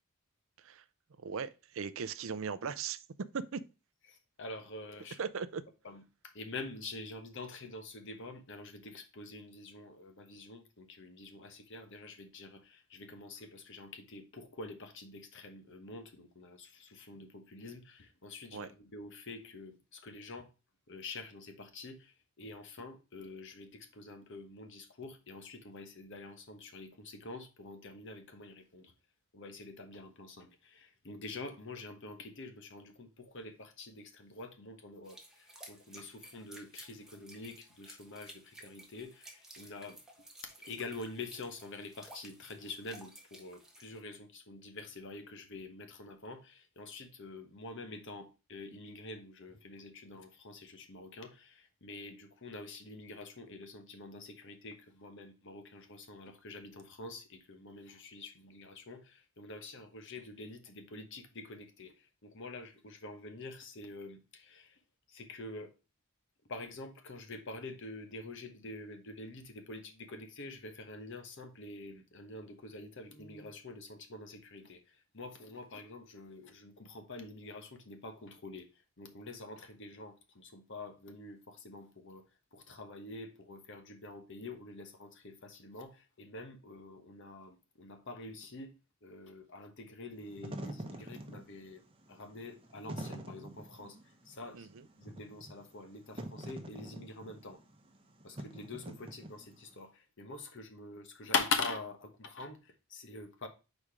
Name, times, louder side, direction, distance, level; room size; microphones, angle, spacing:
voice 1, 1.2-3.0 3.3-3.6 5.2-5.6 18.5-18.7 94.5-94.6, right 6 dB, 65° right, 0.5 m, -38 dB
voice 2, 4.1-5.2 5.8-20.5 20.9-28.9 29.3-40.0 40.4-64.8 65.1-65.7 66.5-82.3 82.5-88.7 89.0-94.7 95.0-97.6 98.2-103.5, left 3 dB, 55° left, 1.2 m, -45 dB
Medium Speed Irregular Dropping Water, 35.0-44.0, right 1 dB, 5° right, 1.2 m, -55 dB
Wind / Fire, 90.2-99.7, right 1 dB, 25° right, 0.9 m, -46 dB
5.1 x 4.3 x 4.9 m
head